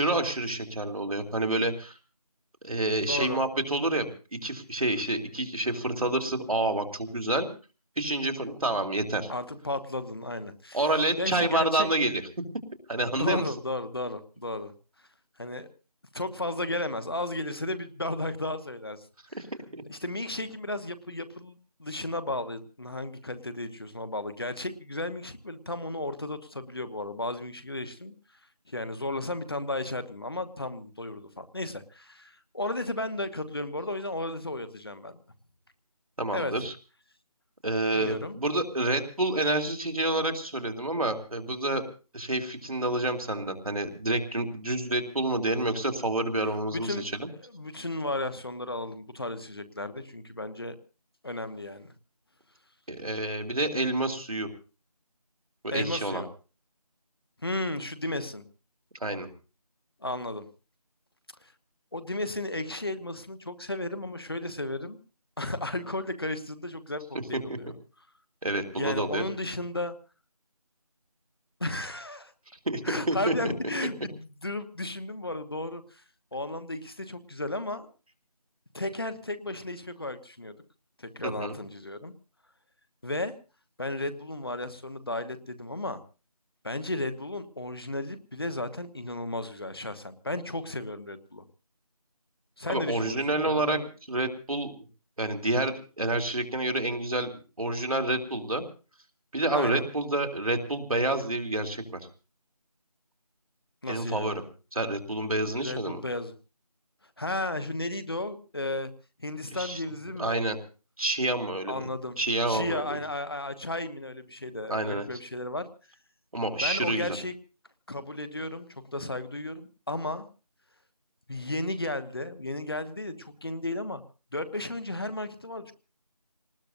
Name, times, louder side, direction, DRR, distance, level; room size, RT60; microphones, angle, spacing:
voice 1, 0.0-2.0 2.6-4.1 4.4-7.5 8.0-9.3 10.7-12.2 12.9-13.4 19.4-19.5 19.7-19.8 36.2-36.7 37.6-41.8 42.1-47.3 52.9-54.5 55.6-56.2 59.0-59.3 68.4-69.2 72.7-73.5 81.2-81.6 92.7-93.8 94.1-94.7 95.2-97.3 97.6-98.6 99.3-102.0 103.9-104.4 104.7-106.0 109.5-109.8 110.2-110.6 111.0-111.8 112.2-113.0 114.7-115.1 116.3-117.2, right 1 dB, 65° right, 5 dB, 2.6 m, -28 dB
voice 2, 3.1-3.4 9.3-10.8 11.2-11.9 13.0-14.7 15.4-15.7 16.1-19.4 19.8-28.1 28.7-35.2 36.3-36.7 37.9-38.3 46.7-47.1 47.3-50.8 51.2-51.9 55.7-56.3 57.4-58.4 60.0-60.5 61.4-61.5 61.9-65.0 65.4-67.7 68.8-69.9 71.6-72.3 72.8-76.0 76.3-77.9 78.7-80.5 81.0-82.1 83.0-83.3 83.8-86.0 86.6-91.4 92.6-93.9 99.5-99.9 103.8-104.4 105.5-106.3 107.2-108.9 109.2-110.4 111.7-112.2 112.5-115.7 116.6-117.3 117.9-120.2 121.3-124.0 124.3-125.7, left 2 dB, 40° left, 11 dB, 1.1 m, -34 dB
26.0 x 19.5 x 2.6 m, 0.34 s
figure-of-eight pair, 175°, 20 cm